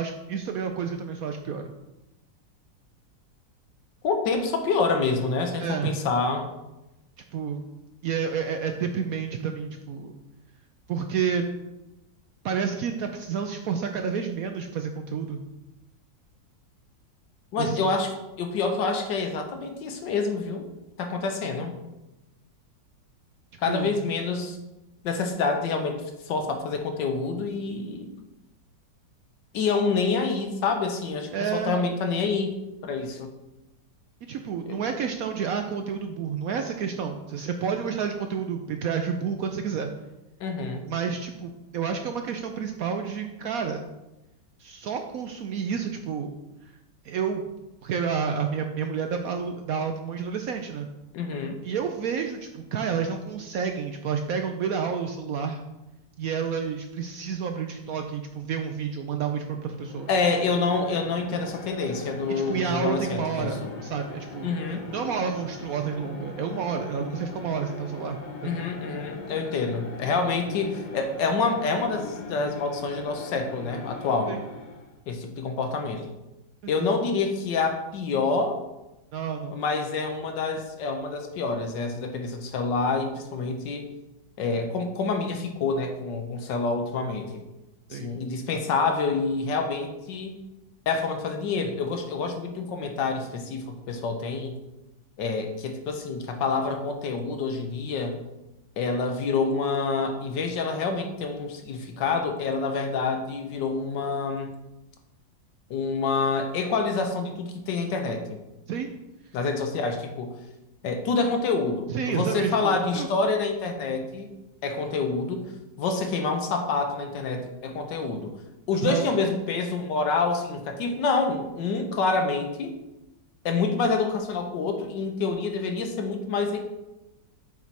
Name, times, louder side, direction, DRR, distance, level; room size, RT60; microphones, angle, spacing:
voice 1, 0.0-1.7 5.6-6.0 7.3-7.6 8.0-10.1 10.9-11.5 12.4-15.4 17.6-17.9 23.7-24.0 31.3-31.8 34.3-39.9 40.9-43.9 44.6-46.3 47.0-47.5 47.8-50.9 51.6-55.6 56.2-60.1 62.3-68.6 74.3-74.4 76.8-77.0 79.1-79.6 87.9-88.1 108.7-108.9 111.9-113.1 118.7-119.0, right 6 dB, 70° right, 5 dB, 0.8 m, -30 dB
voice 2, 4.0-6.5 17.5-18.1 18.4-20.7 21.0-21.7 23.6-24.6 25.0-28.1 29.5-32.6 32.8-33.3 34.7-34.8 40.4-40.8 51.1-51.6 60.1-63.7 64.4-64.8 68.4-74.4 75.1-76.1 76.7-78.6 79.5-83.8 84.4-87.4 87.9-90.4 90.9-94.5 95.2-98.2 98.8-104.5 105.7-108.4 109.3-110.3 110.8-114.3 114.6-115.5 115.8-118.3 118.7-122.7 123.4-126.6, left 4 dB, 80° left, 5 dB, 1.5 m, -27 dB
sound 1, 59.7-75.0, left 3 dB, 60° left, 0.4 m, -40 dB
7.1 x 4.2 x 4.6 m, 0.96 s
omnidirectional pair, 1.9 m